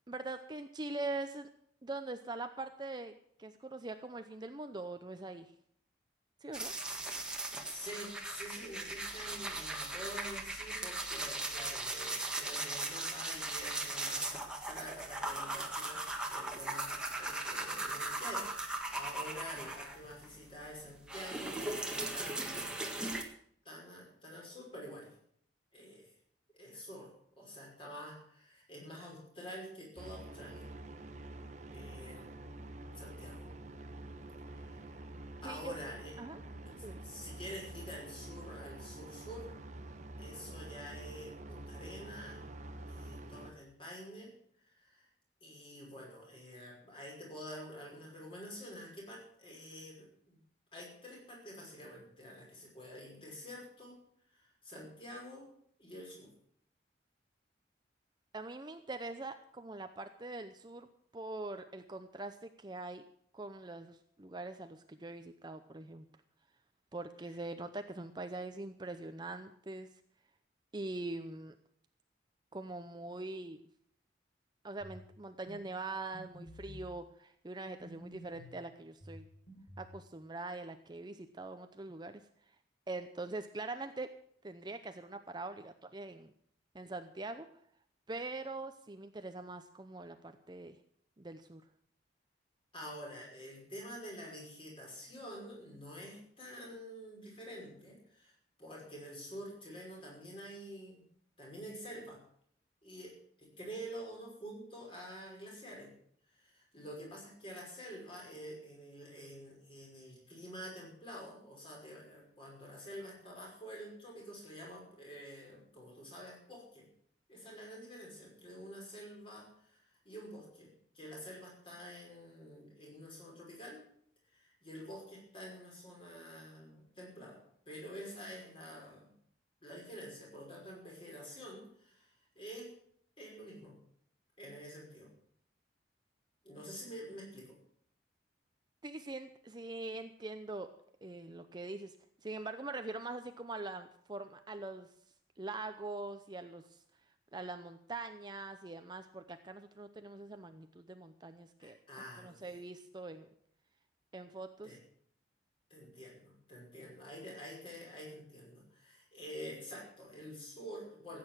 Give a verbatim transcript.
¿Verdad que en Chile es donde está la parte que es conocida como el fin del mundo o no es ahí? ¿Sí o no? Sí, sí, sí, sí, sí, no puedo decir porque, claro, pero no es normal y es una persona ahora el una visita de Santiago tan, tan al sur, pero igual eh, es sur, o sea, está más, es más austral que toda Australia, eh, Santiago. Sí, Ahora, eh, ajá, sí. si quieres ir al sur, al sur-sur, eso ya es Punta Arenas y Torres del Paine. Y bueno, eh, ahí te puedo dar algunas recomendaciones. Aquí par- eh, hay tres partes básicamente a las que se puede ir: desierto, Santiago y el sur. A mí me interesa como la parte del sur por el contraste que hay con los lugares a los que yo he visitado, por ejemplo, porque se nota que son paisajes impresionantes y mm, como muy, o sea, men- montañas nevadas, muy frío y una vegetación muy diferente a la que yo estoy acostumbrada y a la que he visitado en otros lugares. Entonces, claramente tendría que hacer una parada obligatoria en, en Santiago, pero sí me interesa más como la parte del sur. Ahora, el tema de la vegetación no es tan diferente, porque en el sur chileno también hay, también hay selva, y eh, créelo o no, junto a glaciares. Lo que pasa es que a la selva, eh, en el, en- en el clima templado, o sea, de- cuando la selva está bajo el trópico, se le llama, eh, como tú sabes, bosque. Esa es la gran diferencia entre una selva y un bosque, que la selva está en, en una zona tropical y el bosque está en una zona templada. Pero esa es la, la diferencia. Por lo tanto, en vegetación es, es lo mismo, en ese sentido. No sé si me, me explico. Sí, sí, en- sí entiendo eh, lo que dices. Sin embargo, me refiero más así como a la forma, a los lagos y a los, a las montañas y demás, porque acá nosotros no tenemos esa magnitud de montañas que al Ah, menos ok. he visto en, en fotos. Te, te entiendo, te entiendo. Ahí te, ahí te, ahí te entiendo. Eh, exacto. El sur, bueno.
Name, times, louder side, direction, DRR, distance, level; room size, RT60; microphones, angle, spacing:
voice 1, 0.1-1.5 1.8-3.1 3.4-5.5 6.4-6.7 35.4-35.7 36.2-36.4 36.8-37.0 58.3-60.9 61.1-63.0 63.3-66.1 66.9-69.9 70.7-71.5 72.5-73.6 74.6-79.3 79.8-82.2 82.9-84.1 84.4-86.3 86.7-87.5 88.1-90.8 91.2-91.6 138.8-140.7 141.0-142.0 142.2-144.9 145.4-146.8 147.3-151.8 152.2-153.3 154.1-154.7, right 2 dB, 25° right, 8 dB, 0.6 m, -43 dB
sound 1, 6.5-20.3 20.6-23.2, right 2 dB, 5° right, 1.6 m, -38 dB
voice 2, 7.6-23.1 23.6-25.1 25.7-26.1 26.5-30.7 31.7-32.5 32.9-33.5 34.5-35.0 35.4-36.2 36.6-39.5 40.2-42.5 42.9-44.3 44.6-45.1 45.4-50.4 50.7-54.0 54.3-55.5 55.8-56.3 67.2-67.3 92.7-98.3 98.6-101.0 101.4-102.2 102.8-105.9 106.3-116.9 117.3-123.8 124.3-129.2 129.6-132.7 133.2-133.8 134.4-135.1 136.4-137.6 151.6-152.6 154.6-154.8 155.7-161.2, equal, 30° left, -1 dB, 5.7 m, -48 dB
sound 2, 30.0-43.5, right 1 dB, 40° right, 1.1 m, -48 dB
sound 3, 74.8-75.1 75.5-75.6 76.1-76.9 77.8-78.6 79.0-80.0, equal, 80° left, 6.4 m, -51 dB
15.0 x 8.6 x 7.6 m, 0.64 s
head